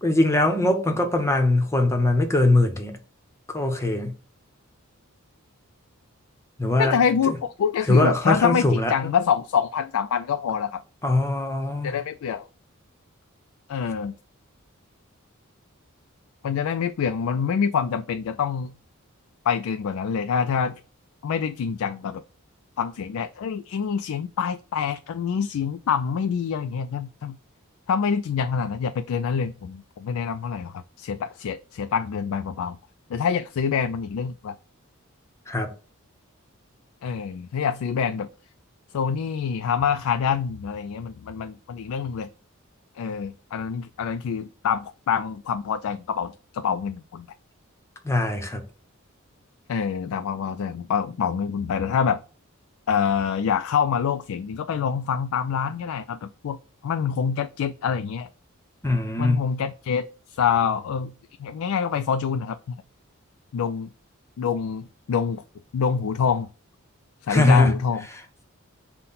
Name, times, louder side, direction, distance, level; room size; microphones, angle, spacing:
voice 1, 0.0-2.9 3.5-4.1 6.6-7.0 7.3-7.4 7.9-8.9 11.0-11.9 35.5-35.7 48.0-48.6 58.8-59.4 67.3-67.7, left 2 dB, 15° left, 0.8 m, -21 dB
voice 2, 6.8-10.8 11.8-12.5 13.7-14.1 16.4-18.7 19.5-20.8 21.2-22.2 22.8-27.4 27.9-32.8 33.1-34.5 37.0-38.3 38.9-42.3 43.0-47.3 49.7-52.2 52.9-58.3 59.2-61.1 61.4-62.6 63.5-63.9 64.4-65.4 65.7-66.5 67.2-68.0, left 7 dB, 75° left, 0.3 m, -26 dB
5.6 x 2.2 x 4.1 m
head